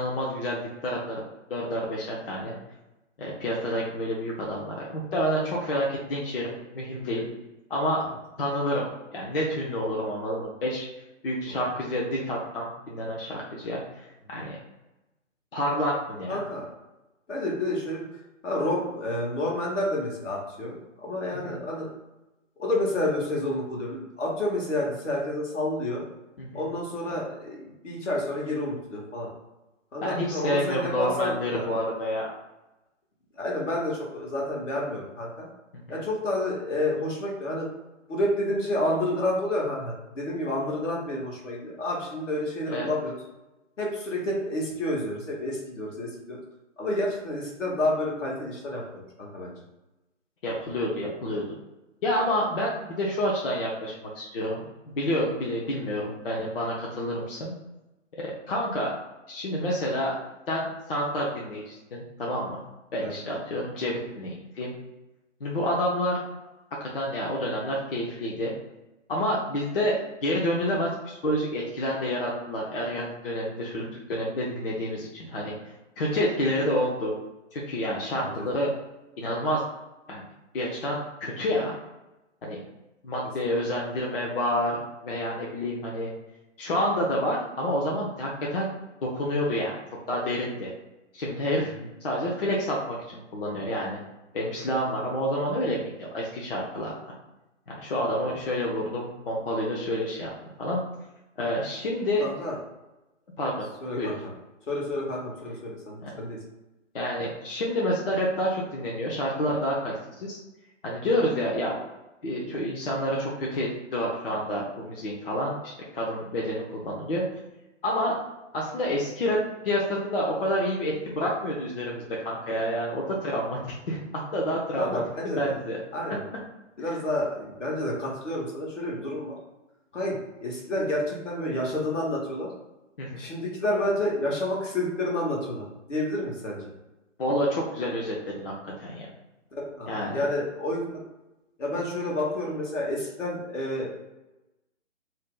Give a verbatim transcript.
İnanılmaz güzellikler atarım. Dörder beşer tane. E, piyasadaki böyle büyük adamlara. Muhtemelen çok felaket linç yerim. Mühim değil. Ama tanınırım. Yani net ünlü olurum, anladın mı? Beş büyük şarkıcıya dit atsam, dinlenen şarkıcıya. Yani parlarsın ya. Kanka bence bir de şöyle ha, Rom, e, Norm Ender de mesela atıyor. Ama Hı yani hı, hani o da mesela böyle sezonluk oluyor. Atıyor mesela, yani herkese sallıyor. hı hı. Ondan sonra e, bir iki ay sonra geri unutuluyor falan. Ben Kanka hiç bilmiyorum, o da senin sevmiyorum gibi bahsetmiyor. Normanleri bu arada ya. Aynen, ben de çok zaten beğenmiyorum kanka. Hı hı, Yani çok da hani, e, hoşuma gidiyor. Hani bu rap dediğim şey underground oluyor ya kanka. Dediğim gibi underground benim hoşuma gidiyor. Abi şimdi de öyle şeyleri Evet. bulamıyoruz. Hep sürekli hep eski özlüyoruz. Hep eski diyoruz, eski diyoruz. Ama gerçekten eskiden daha böyle kaliteli işler yapılıyormuş kanka bence. Yapılıyordu, yapılıyordu. Ya ama ben bir de şu açıdan yaklaşmak istiyorum. Biliyor, bile, bilmiyorum. Ben, bana katılır mısın? E, kanka, şimdi mesela sen Sansar dinleyicisin, tamam mı? Ben Evet. işte atıyorum Cevit dinleyicisiyim. Şimdi bu adamlar hakikaten ya, o dönemler keyifliydi. Ama bizde geri dönülemez psikolojik etkiler de yarattılar. Ergenlik döneminde, çocukluk döneminde dinlediğimiz için. Hani kötü etkileri de oldu. Çünkü yani Tabii canım. şarkıları inanılmaz, yani bir açıdan kötü ya. Hani maddeye Kesinlikle. özendirme var veya ne bileyim, hani şu anda da var ama o zaman hakikaten dokunuyordu yani. Çok daha derindi. Şimdi Hı herif hı. sadece flex atmak için kullanıyor yani. Benim silahım var ama o zaman öyle miydi? Eski şarkılarda. Yani şu adamı şöyle vurdum, pompalıyla şöyle şey yaptım falan. Ee, şimdi Kanka pardon, söyle buyur. kankam. Söyle söyle kankam, söyle söyle sen. Yani, Sendeyiz. yani şimdi mesela rap daha çok dinleniyor. Şarkılar daha kalitesiz. Hani diyoruz ya ya e, ço- insanlara çok kötü etkisi var şu anda bu müziğin falan. İşte kadın bedeni kullanılıyor. Ama aslında eski rap piyasası da o kadar iyi bir etki bırakmıyordu üzerimizde kanka ya. Yani o da travmatikti. Hatta daha Kanka travmatikti bence de. bence. Aynen. Biraz daha bence de katılıyorum sana. Şöyle bir durum var. Kanka eskiler gerçekten böyle yaşadığını anlatıyorlar. Hı hı. Şimdikiler bence yaşamak istediklerini anlatıyorlar. Diyebilir miyiz sence? Vallahi çok güzel özetledin hakikaten ya. Değil mi kanka? Yani Yani o yüzden ya ben şöyle bakıyorum mesela eskiden e,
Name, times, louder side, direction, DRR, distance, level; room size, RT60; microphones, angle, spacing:
voice 1, 0.0-2.6 3.2-7.3 7.7-8.0 8.4-10.9 11.2-14.1 14.3-14.6 15.5-16.4 21.4-21.5 26.4-26.6 30.0-32.3 35.7-36.0 42.7-42.9 50.4-51.4 52.0-57.5 58.2-58.9 59.3-60.1 60.5-62.6 62.9-64.7 65.4-66.2 66.8-68.5 69.1-75.5 76.0-77.1 77.5-78.7 79.2-79.6 80.1-80.2 80.5-81.7 82.4-82.6 83.0-86.1 86.6-88.7 89.0-89.8 90.1-90.7 91.1-91.7 92.0-94.0 94.3-97.1 97.7-100.3 100.6-100.8 101.4-102.3 103.4-103.7 104.0-104.2 106.0-106.1 106.9-110.4 110.8-111.8 112.2-117.2 117.8-118.2 118.5-119.4 119.6-124.0 124.3-125.8 126.8-127.0 133.0-133.2 137.2-139.1 139.9-140.2, equal, 50° left, -4 dB, 0.6 m, -29 dB
voice 2, 16.3-16.7 17.3-21.9 22.6-26.0 26.5-29.3 29.9-31.7 33.4-35.5 35.9-37.7 38.1-43.2 43.8-46.4 46.8-48.8 49.2-49.5 63.0-63.1 78.2-78.4 91.8-91.9 98.2-98.4 102.2-102.6 103.8-104.3 104.7-106.4 124.8-125.5 125.9-126.2 126.8-129.4 129.9-132.5 133.2-136.7 139.5-141.0 141.6-144.0, left 1 dB, 70° left, -2 dB, 1.1 m, -29 dB
2.7 x 2.0 x 3.7 m, 0.99 s
figure-of-eight pair, 135°, 38 cm